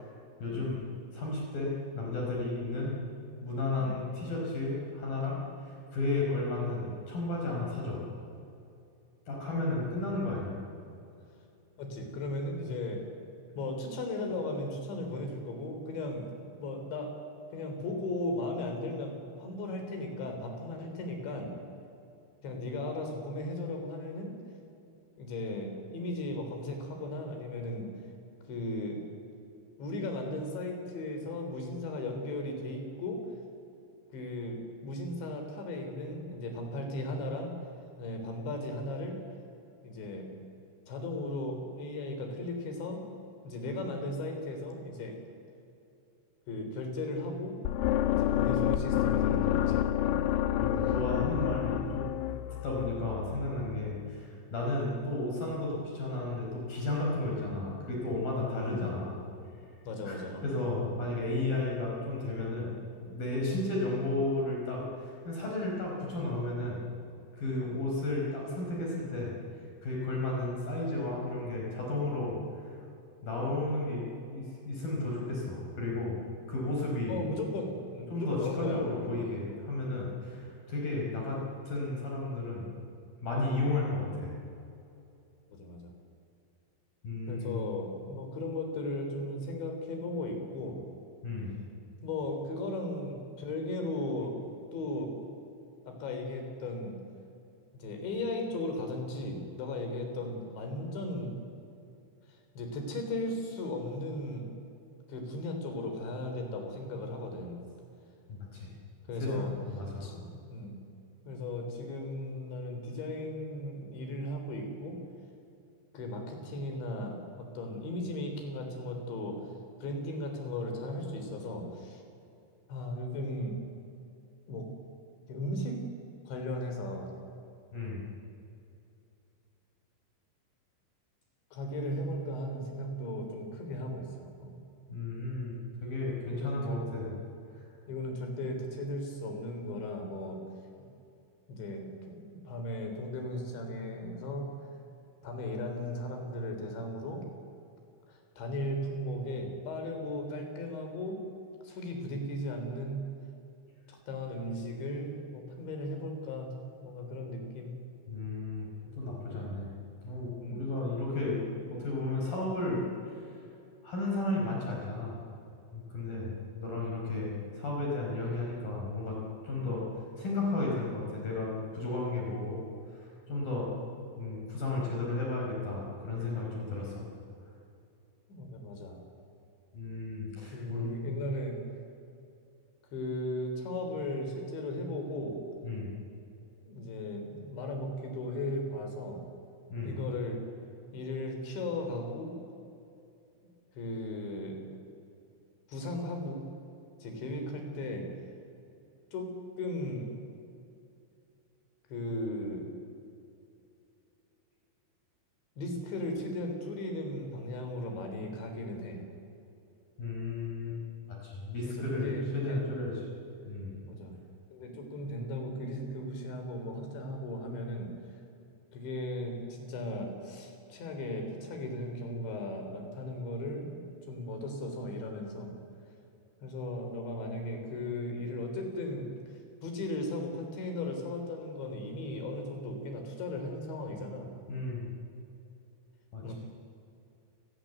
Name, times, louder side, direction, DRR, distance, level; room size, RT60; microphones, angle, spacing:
voice 1, 0.4-0.9 1.1-3.0 3.4-8.1 9.3-10.6 49.1-49.7 50.6-52.2 52.6-59.2 60.0-62.7 63.0-64.9 65.3-66.8 67.4-69.3 69.8-72.4 73.2-74.0 74.3-76.2 76.5-77.2 78.1-81.4 81.7-82.7 83.2-84.4 87.0-87.6 91.2-91.5 108.3-108.7 109.1-110.1 127.7-128.0 134.9-137.1 158.1-158.7 159.0-159.7 160.0-163.2 163.8-165.1 165.7-169.2 169.4-169.9 170.2-172.6 173.3-173.8 174.2-177.0 179.7-181.2 185.6-185.9 189.7-190.0 210.0-210.8 211.2-212.9 213.4-213.8 234.5-234.9 236.1-236.3, left 2 dB, 50° left, -2 dB, 6.3 m, -33 dB
voice 2, 11.8-13.0 13.6-16.3 16.6-17.1 17.5-21.5 22.4-24.4 25.2-27.9 28.5-29.0 29.8-33.2 34.1-37.5 38.0-39.2 39.8-40.3 40.9-43.0 43.4-45.2 46.5-47.6 48.1-49.8 50.1-50.2 58.6-58.8 59.9-60.4 67.6-67.8 77.1-79.1 85.5-85.9 87.3-90.8 92.0-95.2 95.9-97.0 97.7-101.4 102.5-104.5 105.1-107.6 109.1-109.5 110.0-110.8 111.3-115.0 115.9-119.5 119.8-122.0 122.7-123.6 124.5-124.7 125.3-125.8 126.3-127.1 131.5-134.6 136.2-136.9 137.9-140.4 141.5-144.5 145.2-147.2 148.1-151.2 151.6-153.1 153.9-156.5 156.8-157.7 159.3-159.5 160.4-160.6 166.0-166.2 169.6-169.7 178.3-179.0 180.5-181.6 182.9-185.4 186.6-189.2 189.8-190.4 190.9-192.4 193.8-194.6 195.7-196.5 197.0-198.0 199.1-199.3 199.6-200.1 201.9-202.7 205.6-209.0 211.7-212.7 213.8-214.2 214.5-217.9 218.7-225.5 226.4-229.1 229.6-234.3 236.2-236.3, left 1 dB, 65° left, 4 dB, 6.0 m, -36 dB
sound 1, 47.7-53.7, left 12 dB, 90° left, 3.3 m, -29 dB
29.5 x 19.5 x 8.0 m, 2.7 s
omnidirectional pair, 5.6 m